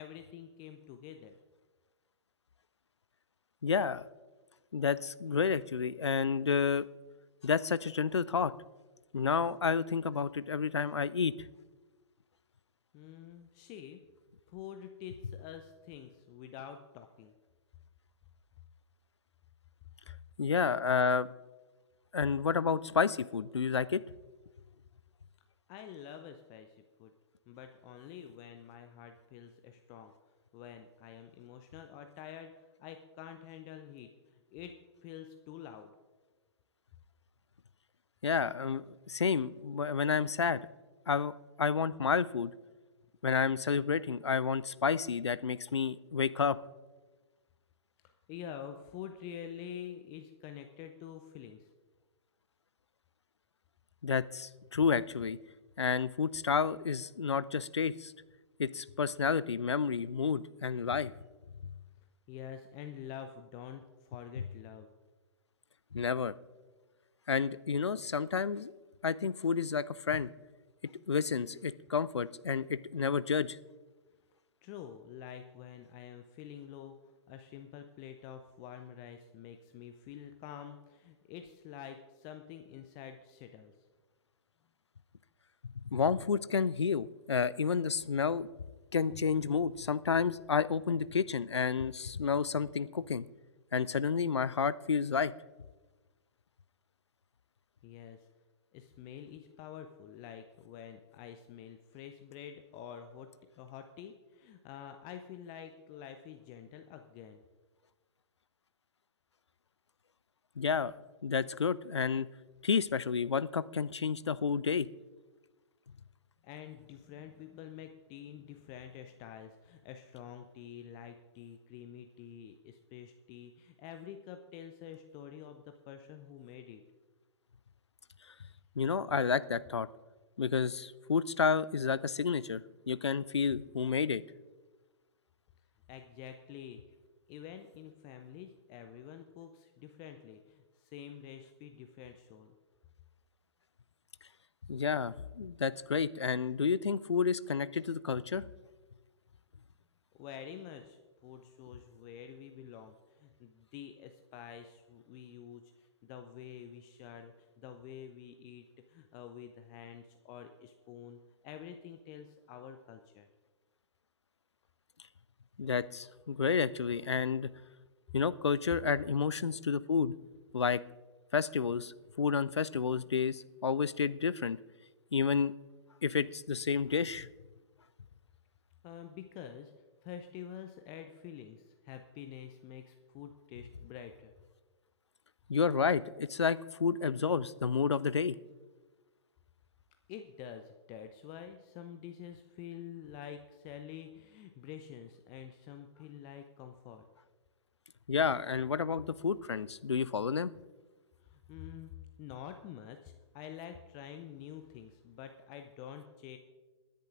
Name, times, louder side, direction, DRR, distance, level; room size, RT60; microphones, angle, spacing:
voice 1, 0.0-1.4 12.9-14.0 14.5-17.3 25.7-27.1 27.5-30.1 30.5-35.9 48.0-51.7 62.3-64.9 74.6-83.8 97.8-98.3 98.7-103.3 103.6-107.4 116.4-126.8 135.9-136.8 137.3-142.5 150.1-163.3 178.8-184.3 190.1-197.0 201.2-206.4, left 9 dB, 25° left, 7 dB, 0.6 m, -48 dB
voice 2, 3.6-4.0 4.7-6.8 7.4-8.5 9.1-11.3 20.4-21.3 22.1-24.0 38.2-40.6 41.1-42.5 43.2-46.6 54.0-55.4 55.8-58.1 58.6-61.1 65.9-66.3 67.3-68.7 69.0-70.3 71.1-73.6 85.9-88.5 88.9-93.2 93.7-95.3 110.6-110.9 111.2-112.3 112.6-114.9 128.8-129.9 130.4-132.6 132.9-134.2 144.7-148.5 165.6-167.5 168.1-170.1 170.5-170.8 171.3-174.6 175.1-175.5 176.0-177.3 185.5-188.3 198.1-200.5, left 6 dB, 75° left, 17 dB, 0.4 m, -30 dB
27.5 x 10.5 x 2.5 m, 1.3 s
figure-of-eight pair, 115°, 15 cm